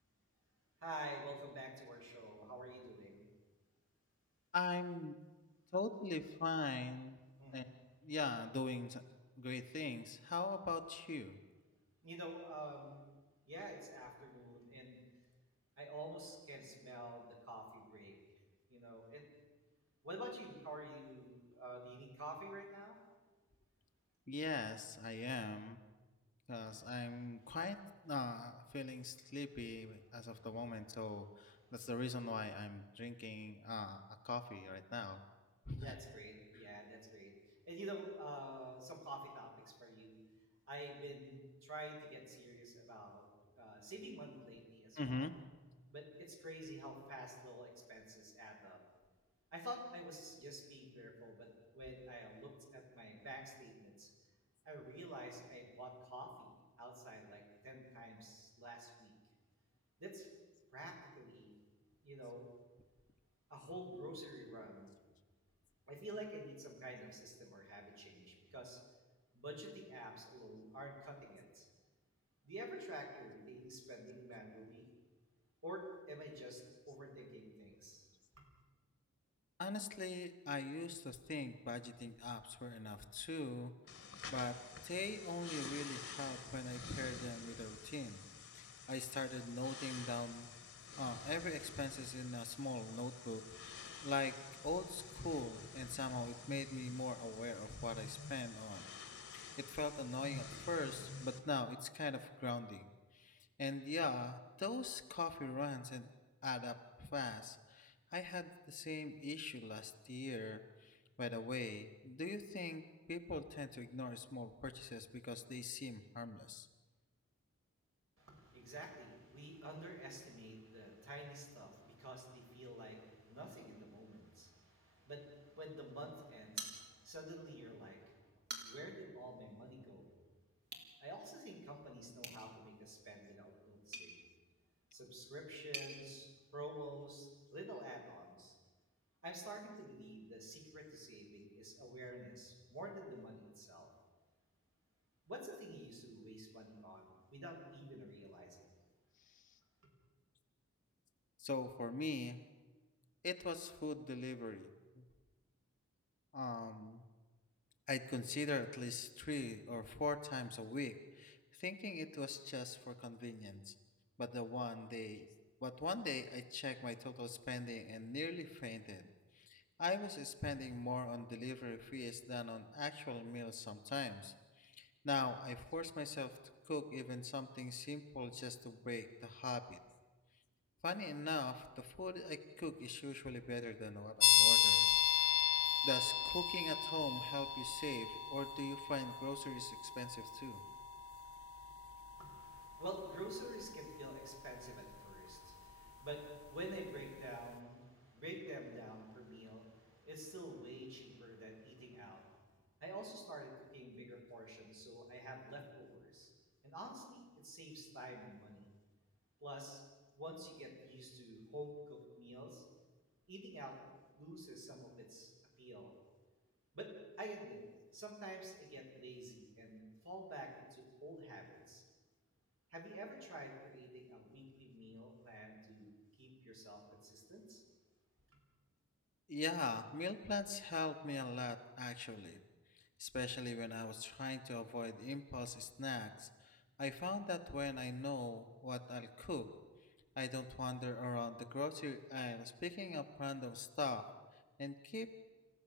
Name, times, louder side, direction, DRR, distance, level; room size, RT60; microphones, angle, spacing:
voice 1, 0.8-3.3 7.4-7.7 12.0-13.0 13.5-15.0 15.8-18.2 18.7-19.3 20.0-23.0 26.6-26.8 30.2-30.5 31.6-31.8 35.8-37.3 37.7-40.2 40.7-43.2 43.5-45.3 45.9-48.8 49.5-51.5 51.7-54.1 54.6-59.1 60.0-60.3 60.7-61.5 62.0-62.5 63.5-64.9 65.9-68.8 69.3-71.7 72.4-74.9 75.6-78.1 118.2-130.1 131.0-134.2 134.9-138.6 139.2-143.9 145.3-148.7 192.2-202.4 202.8-206.3 206.6-208.7 209.4-209.8 210.2-212.6 213.3-213.7 214.0-215.9 216.7-216.9 217.2-217.6 217.9-221.8 222.7-225.9 226.2-227.6, right 1 dB, 75° right, 1 dB, 5.7 m, -50 dB
voice 2, 4.5-5.2 5.7-7.2 7.5-7.6 8.0-9.0 9.4-11.4 24.3-25.8 26.5-27.8 28.0-35.2 35.7-35.9 36.5-36.7 45.0-45.3 79.6-83.7 84.3-84.5 84.8-88.2 88.5-90.5 91.0-94.3 94.6-98.9 99.3-102.8 103.1-106.1 106.4-112.8 113.1-116.7 151.4-152.4 153.2-154.7 155.0-155.1 156.3-157.0 157.9-163.7 164.2-165.3 165.6-169.1 169.3-176.4 176.7-179.8 180.8-184.9 185.2-185.3 185.8-190.6 229.3-232.4 232.7-239.5 240.2-244.0 244.6-245.1, left 3 dB, 35° left, 7 dB, 1.1 m, -42 dB
sound 1, 83.9-101.4, left 5 dB, 55° left, 2.2 m, -51 dB
sound 2, 126.5-127.3 127.7-127.8 128.3-129.0 130.6-130.9 132.2-135.9, right 2 dB, 50° right, 3.4 m, -50 dB
sound 3, 184.2-196.7, left 14 dB, 90° left, 0.7 m, -36 dB
28.0 x 15.5 x 7.1 m, 1.2 s
head